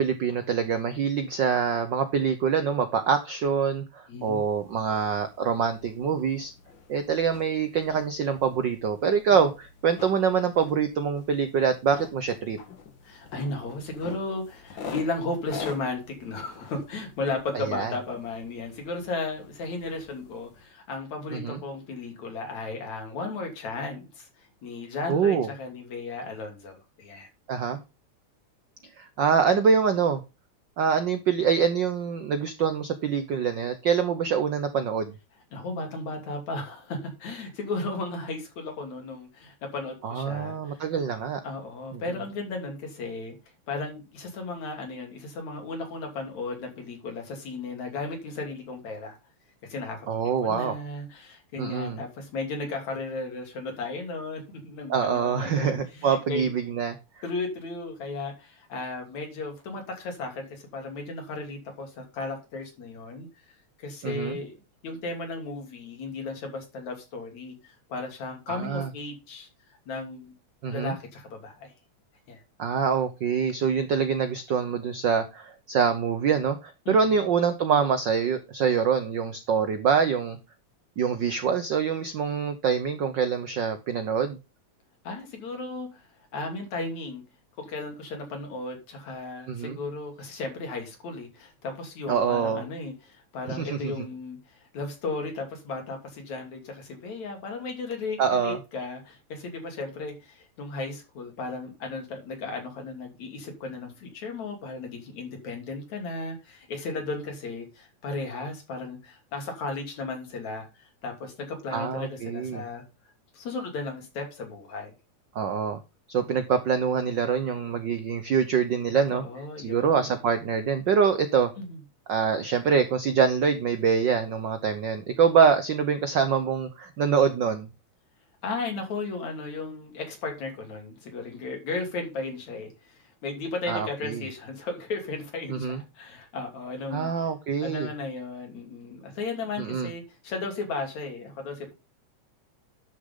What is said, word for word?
Pilipino talaga mahilig sa mga pelikula 'no, mapa-action o Mm. mga romantic movies, eh, talagang may kanya-kanya silang paborito. Pero ikaw, kuwento mo naman ang paborito mong pelikula at bakit mo siya trip? Ay naku, siguro bilang hopeless romantic 'no, mula Ayan, pagkabata pa man 'yan. Siguro sa sa henerasyon ko, ang paborito mhm. kong pelikula ay ang One More Chance ni John Lloyd Oh, tsaka ni Bea Alonzo, 'yan. aha. Ah, ano ba yung ano, ah, ano yung peli ay ano yung nagustuhan mo sa pelikula na yun at kailan mo ba siya unang napanood? Naku, batang-bata pa. Siguro mga high school ako no'n nung napanood ko siya. Ah, matagal na nga. Oo, pero ang Mm. ganda nun kasi parang isa sa mga ano yun, isa sa mga una kong napanood na pelikula sa sine na gamit yung sarili kong pera. Kasi nakakapag Oh, na, wow. ganyan. Mm. Tapos medyo nagkakarelasyon na tayo nun nung Oo, panahon na yun. mga Eh pag-ibig na. true, true. Kaya, ah, medyo tumatak siya sa'kin kasi parang medyo naka-relate ako sa characters na yun. Kasi Mhm. yung tema ng movie, hindi lang siya basta love story, para siyang coming of Ah, age ng mhm. lalaki tsaka babae, ganyan. Ah, okey. So, yun talaga yung nagustuhan mo dun sa sa movie ano? Pero ano Mm. yung unang tumama sa'yo sa'yo ron, yung story ba, yung yung visuals o yung mismong timing kung kailan mo siya pinanood? Ah, siguro, um, yung timing kung kailan ko siya napanood tsaka Mhm. siguro kasi siyempre high school, eh. Tapos yung parang Oo. ano, eh, parang ito yung love story tapos bata pa si John Lloyd tsaka si Bea, parang medyo relate relate Oo, ka. Kasi 'di ba siyempre nung high school parang ano ta nag-aano ka na, nag-iisip ka na ng future mo, parang nagiging independent ka na. Eh, sila dun kasi parehas parang nasa college naman sila tapos nagkaplano ah, talaga sila okey. sa susunod na lang step sa buhay. Oo. So, pinagpaplanuhan nila ron yung magiging future din nila 'no? Oo, Siguro as a yun. partner din. Pero ito, Mhm. ah, siyempre kung si John Lloyd may Bea nung mga time na yun. Ikaw ba, sino ba yung kasama mong nanood nun? Ay naku, yung ano, yung ex-partner ko nun, siguro yung girl girlfriend pa rin siya, eh. May 'di pa tayo Ah, okey. nagka-transition, so girlfriend pa rin siya. Mhm. Oo, nung Ah, panahon okey. na yun, mm. Ang saya naman Mm. kasi siya daw si Basha, eh, ako daw si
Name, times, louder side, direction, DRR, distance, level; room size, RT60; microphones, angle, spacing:
voice 1, 0.0-6.5 6.9-12.6 17.5-17.9 21.3-21.6 25.1-25.5 27.5-27.8 29.0-30.2 30.8-35.1 40.0-41.4 50.1-50.7 51.6-52.0 54.9-57.0 64.0-64.4 68.5-68.9 70.6-71.0 72.6-80.4 81.0-84.4 89.5-89.8 92.1-92.6 93.5-94.0 98.2-98.6 111.7-112.6 115.3-115.8 116.1-119.2 119.6-121.5 122.1-127.7 133.7-134.2 135.5-135.8 136.9-137.9 139.6-139.9, right 6 dB, 80° right, 10 dB, 1.0 m, -25 dB
voice 2, 4.1-4.4 13.0-27.3 35.5-40.8 41.4-43.4 43.7-49.2 49.6-56.5 57.2-63.3 63.8-64.5 64.8-69.5 69.9-70.4 70.7-71.7 72.3-72.4 76.9-77.0 85.0-86.1 86.3-87.2 87.6-112.8 113.3-114.9 118.9-120.1 121.6-121.8 128.4-137.3 137.6-141.7, left 3 dB, 70° left, 3 dB, 4.2 m, -35 dB
sound 1, 4.2-20.7, left 6 dB, 50° left, 1.8 m, -45 dB
12.0 x 6.6 x 3.8 m, 0.28 s
omnidirectional pair, 3.3 m